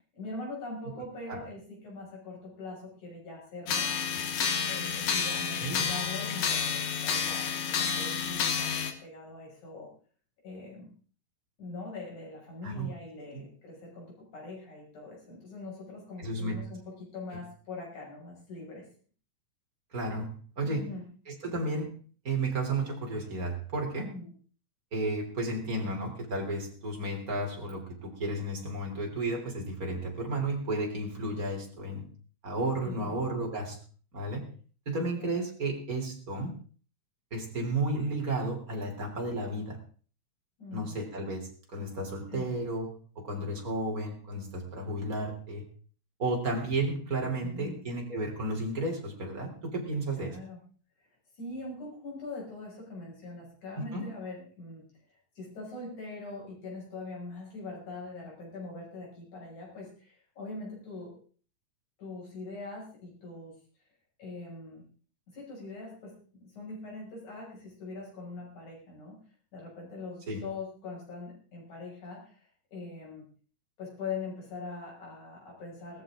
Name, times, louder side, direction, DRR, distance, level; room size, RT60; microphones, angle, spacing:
voice 1, 0.1-3.9 4.7-9.9 10.4-10.9 11.6-18.9 20.7-21.0 24.0-24.3 32.8-33.2 35.2-35.4 40.6-41.0 41.9-42.0 42.3-42.4 47.4-47.8 50.2-50.6 51.4-54.8 55.4-61.2 62.0-63.5 64.2-64.8 65.3-69.2 69.5-72.4 72.7-73.3 73.8-76.0, left 3 dB, 90° left, -2 dB, 7.8 m, -42 dB
voice 2, 1.0-1.4 5.6-5.9 12.6-12.9 13.3-13.4 16.2-16.6 19.9-20.8 21.3-21.9 22.2-24.1 24.9-32.1 32.4-33.8 34.1-34.5 34.9-36.5 37.3-39.8 40.7-42.9 43.2-45.6 46.2-50.4 53.8-54.1 70.3-70.4, right 2 dB, 30° right, 0 dB, 3.8 m, -33 dB
sound 1, 3.7-8.9, left 6 dB, 70° left, 2.6 m, -30 dB
17.5 x 14.0 x 3.8 m, 0.42 s
omnidirectional pair, 3.3 m